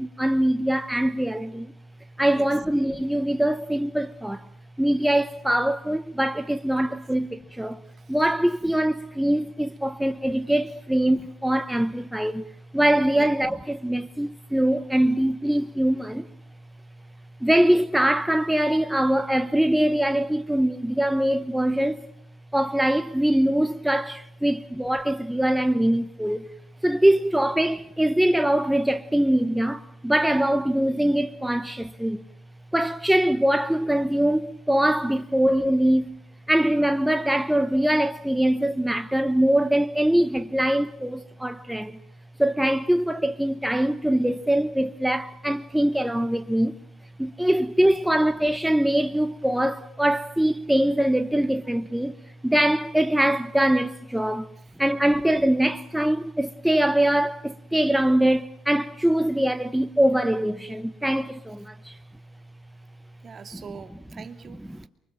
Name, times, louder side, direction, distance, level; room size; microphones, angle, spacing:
voice 1, 0.0-1.7 2.2-4.5 4.8-7.8 8.1-12.4 12.7-16.3 17.4-22.0 22.5-26.5 26.8-32.2 32.7-36.1 36.5-42.0 42.4-46.8 47.2-52.1 52.4-54.5 54.8-62.0 63.5-63.6 64.7-64.8, right 1 dB, 5° right, 1.0 m, -23 dB
voice 2, 63.2-64.9, right 6 dB, 45° right, 2.4 m, -42 dB
24.0 x 23.5 x 7.5 m
supercardioid pair, 80°, 0 cm